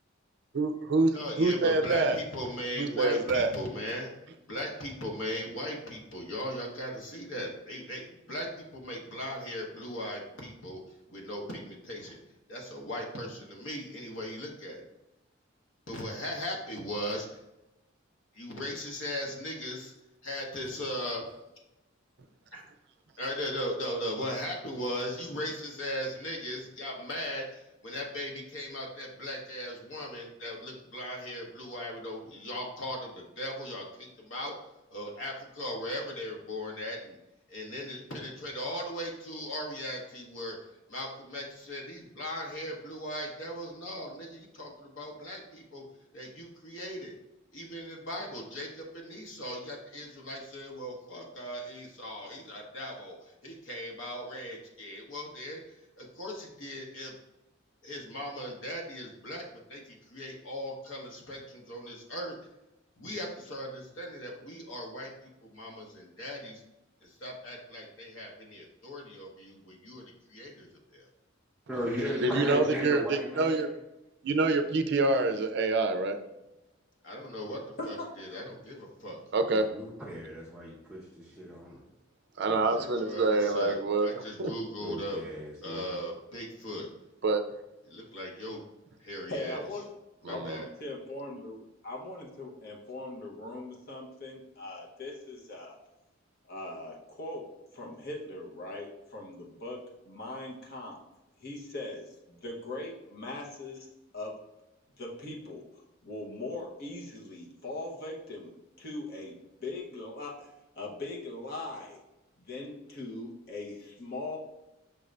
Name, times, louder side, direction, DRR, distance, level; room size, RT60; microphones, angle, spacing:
voice 1, 0.5-1.1 1.4-2.2 2.8-3.5 72.2-73.7 74.2-76.2 79.3-79.7 82.4-84.1 84.4-84.5 87.2-87.4 90.3-90.6, right 3 dB, 55° right, 7 dB, 0.4 m, -26 dB
voice 2, 1.1-4.1 4.5-10.8 11.1-12.2 12.5-14.8 15.9-17.4 18.3-19.9 20.2-21.3 22.5-22.6 23.2-34.5 34.9-37.2 37.5-40.6 40.9-45.8 46.1-47.2 47.5-55.6 56.0-57.1 57.8-62.3 63.0-65.1 65.4-66.6 67.0-71.1 72.1-73.8 77.0-79.2 82.7-85.2 85.6-86.9 87.9-88.6 89.0-89.7 90.2-90.7, equal, 80° left, 0 dB, 1.0 m, -38 dB
voice 3, 71.7-73.6 79.5-81.8 82.5-82.9 84.8-86.0, equal, ahead, -6 dB, 0.6 m, -37 dB
voice 4, 77.8-78.1 89.3-89.9 90.3-95.7 96.5-97.5 97.7-101.0 101.4-103.9 104.1-104.4 105.0-108.5 108.8-110.5 110.8-112.0 112.4-114.4, left 2 dB, 50° left, -1 dB, 1.0 m, -40 dB
5.9 x 2.5 x 3.2 m, 0.96 s
head